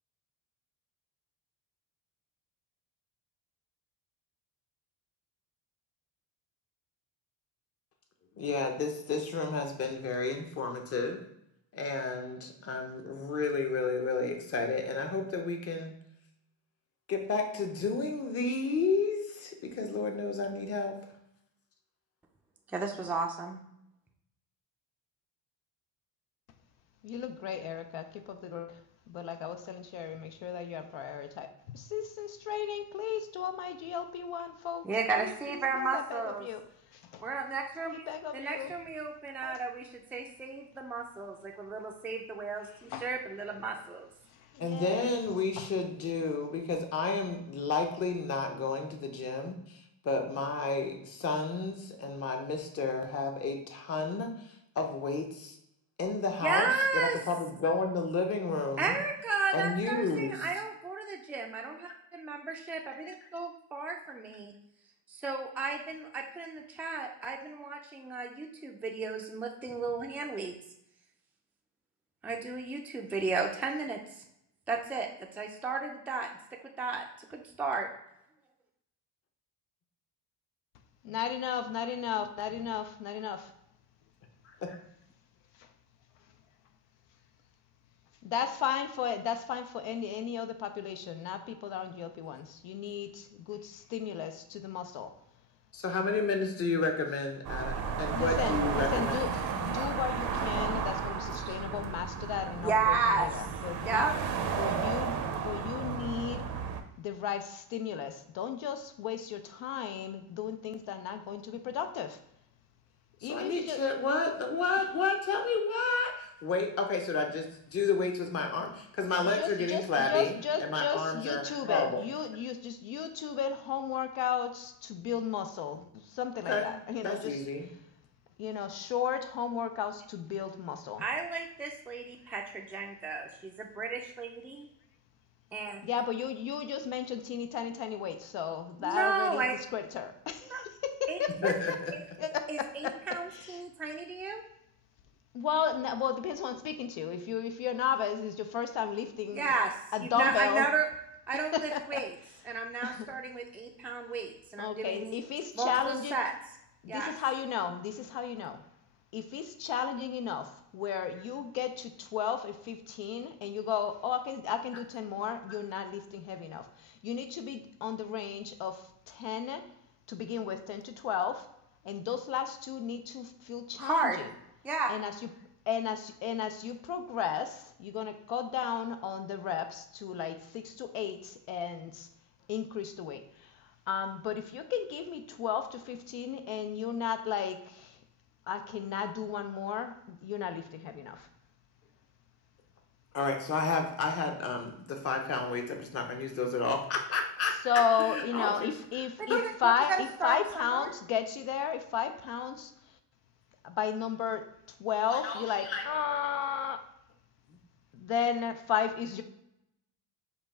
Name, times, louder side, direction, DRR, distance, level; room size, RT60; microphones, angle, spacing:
voice 1, 8.4-11.2 11.7-15.9 17.1-21.0 44.6-55.5 56.0-59.0 59.5-60.4 63.0-63.1 95.7-99.2 113.2-122.0 126.5-126.7 127.0-127.7 141.4-141.9 193.1-197.6 198.0-198.7 199.3-199.4 205.1-205.8, left 4 dB, 35° left, 4 dB, 0.7 m, -32 dB
voice 2, 22.7-23.6 34.8-36.5 37.2-38.1 38.3-44.1 56.4-57.2 58.8-64.5 65.1-70.5 72.2-74.2 74.7-76.3 76.8-77.9 102.6-103.4 103.8-104.1 131.0-134.7 135.5-135.9 138.8-139.6 140.4-140.6 141.1-141.5 141.9-144.4 149.3-149.8 150.0-150.9 151.3-152.1 152.5-155.1 155.6-156.3 156.9-157.1 173.8-174.2 174.6-174.9 199.2-200.9, right 4 dB, 5° right, 1 dB, 0.3 m, -33 dB
voice 3, 27.0-28.8 29.1-34.8 35.2-36.6 36.9-37.2 37.8-38.7 39.4-39.6 42.9-43.1 44.5-45.1 45.6-45.7 81.0-83.4 88.2-95.1 98.1-104.0 104.6-106.4 107.0-112.2 113.2-113.8 119.3-127.4 128.4-131.0 135.8-139.4 139.7-141.8 142.2-143.6 145.3-149.5 149.9-150.7 151.5-152.0 152.8-153.1 154.6-156.2 156.8-158.6 159.1-169.7 170.1-171.5 171.8-174.3 174.9-175.1 175.7-182.1 182.5-188.0 188.5-191.3 197.6-202.7 203.6-204.4 204.8-206.8 207.9-209.2, left 9 dB, 80° left, 8 dB, 0.6 m, -34 dB
sound 1, 97.4-106.8, right 6 dB, 60° right, 0.7 m, -33 dB
5.6 x 2.3 x 4.1 m, 0.75 s
cardioid pair, 130°, 44 cm